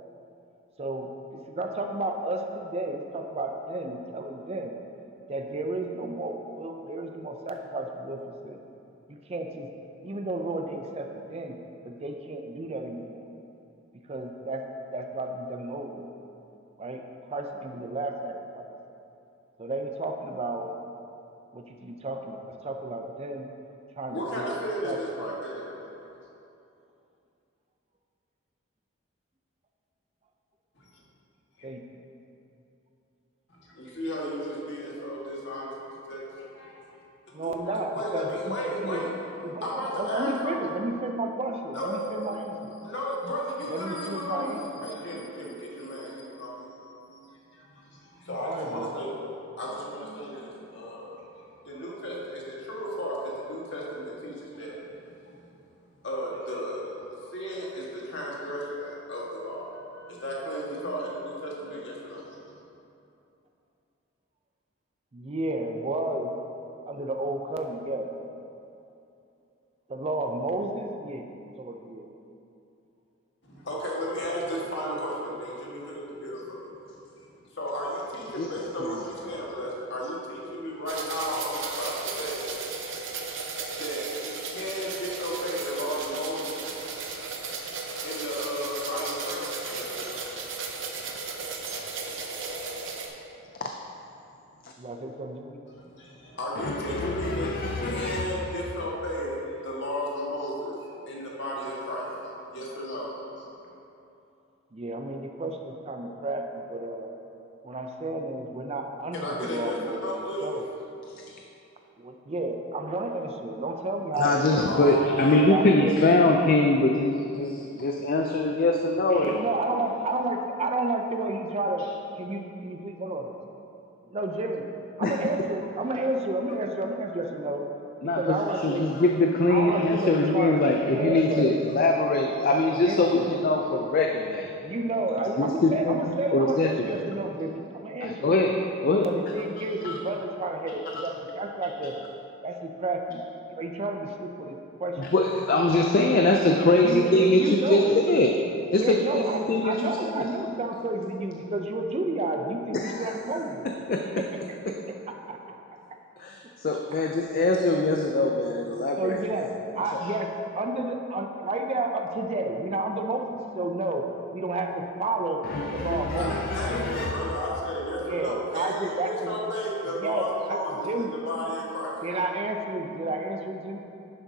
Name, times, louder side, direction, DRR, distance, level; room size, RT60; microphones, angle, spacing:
voice 1, 0.8-4.7 5.3-8.6 9.1-9.7 10.0-11.6 11.9-13.2 14.1-14.6 14.9-16.1 16.8-17.0 17.3-18.7 19.6-20.7 21.5-23.5 24.0-24.5 24.8-25.3 31.6-31.8 37.3-39.0 39.4-42.7 43.7-45.0 48.4-48.9 65.1-66.3 66.9-68.1 69.9-71.2 71.6-72.0 94.8-95.6 104.7-107.1 107.6-110.0 110.4-110.7 112.0-114.9 115.4-116.0 119.2-121.8 122.2-123.3 124.1-124.6 125.0-127.6 128.2-128.9 129.5-131.5 132.4-133.2 134.6-138.3 139.0-141.9 142.4-143.2 143.6-145.0 146.5-147.9 148.8-153.7 154.2-154.3 155.1-155.4 159.0-165.4 165.7-166.3 168.0-169.4 170.0-171.1 172.0-173.8, right 2 dB, 30° right, 4 dB, 0.5 m, -31 dB
voice 2, 24.1-25.8 33.7-36.2 36.5-36.8 37.4-39.1 39.6-40.6 41.7-42.4 42.8-47.3 47.7-49.1 49.6-51.2 51.6-54.8 56.0-62.2 73.5-76.6 77.5-82.5 83.8-86.9 87.6-87.8 88.0-89.4 89.7-90.2 95.7-100.8 101.1-102.1 102.5-103.1 109.1-110.5 114.6-115.4 166.2-172.2, equal, 60° left, -4 dB, 1.6 m, -34 dB
sound 1, 80.9-93.1, right 4 dB, 65° right, 0.8 m, -35 dB
voice 3, 96.6-98.4 114.2-119.4 125.0-125.1 128.0-128.4 128.6-134.5 135.4-136.7 138.0-139.1 139.8-139.9 145.0-148.3 148.7-149.8 150.2-150.3 152.7-153.2 153.9-154.1 154.7-154.8 156.2-159.2 159.9-160.1 165.4-167.2, left 2 dB, 45° left, 2 dB, 0.4 m, -23 dB
10.5 x 7.5 x 2.8 m, 2.8 s
head